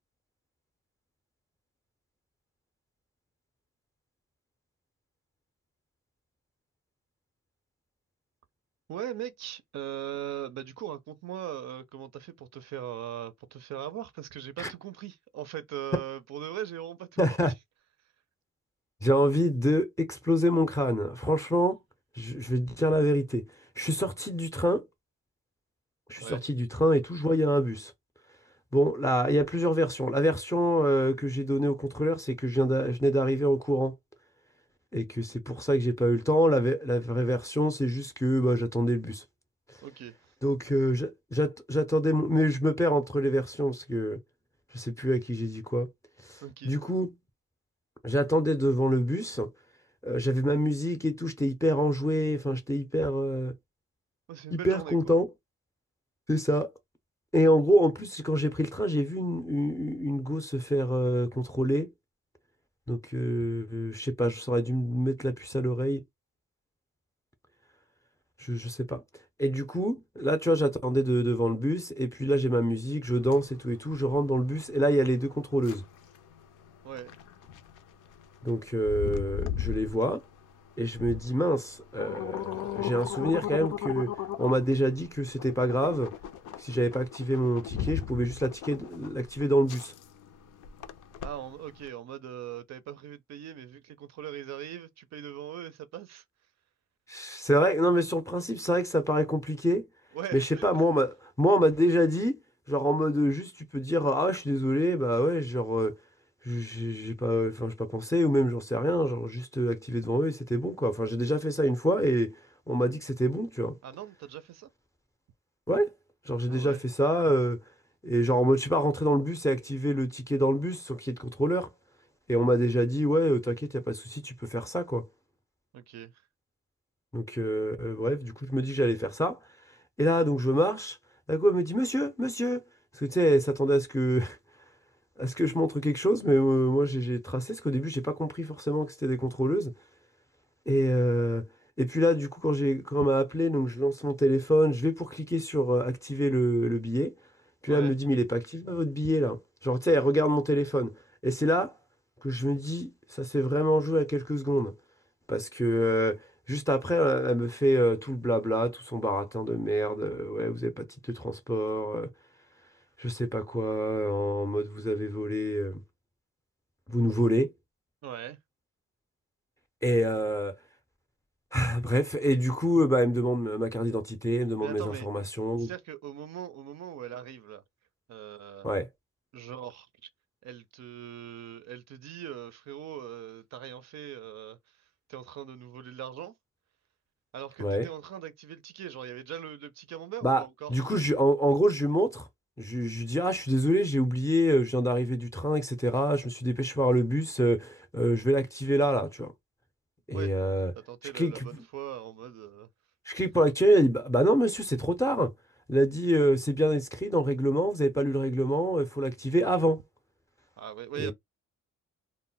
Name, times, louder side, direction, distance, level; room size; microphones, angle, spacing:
voice 1, 8.9-17.1 17.4-17.5 26.2-26.5 39.8-40.1 46.4-46.8 54.3-55.2 76.8-77.1 91.2-96.2 100.1-100.8 113.8-114.7 116.5-116.8 125.7-126.1 147.7-147.9 168.0-168.4 174.6-175.1 175.6-177.6 178.1-178.7 179.3-179.9 180.4-184.6 185.1-186.3 187.3-190.7 200.1-200.3 200.8-202.7 210.6-211.1, right 11 dB, 60° right, 0.4 m, -40 dB
voice 2, 17.2-17.5 19.0-21.8 22.1-23.4 23.8-24.9 26.1-27.9 28.7-33.9 34.9-39.2 40.4-44.2 44.7-45.9 46.2-47.1 48.0-49.5 50.0-53.5 54.5-55.3 56.3-56.7 57.3-61.9 62.9-66.0 68.4-69.0 69.4-75.8 78.4-80.2 80.8-84.1 84.4-86.1 86.6-89.9 97.1-99.9 100.3-102.4 102.7-106.0 106.4-112.3 112.7-113.8 115.7-115.9 116.3-117.6 118.0-121.7 122.3-125.0 127.1-129.4 130.0-131.0 131.3-132.6 132.9-134.4 135.2-139.7 140.7-141.4 141.8-147.1 147.6-149.4 149.6-150.9 151.2-151.7 152.2-154.7 155.3-162.1 163.0-165.8 166.9-167.5 169.8-170.5 171.5-175.7 178.6-178.9 187.6-187.9 190.2-190.4 190.7-192.3 192.6-199.3 200.1-200.7 201.1-201.5 203.1-205.3 205.7-209.8 211.0-211.1, equal, 10° left, 0.5 m, -26 dB
sound 1, 73.1-91.9, left 10 dB, 75° left, 0.5 m, -37 dB
2.1 x 2.0 x 3.8 m
cardioid pair, 120°, 31 cm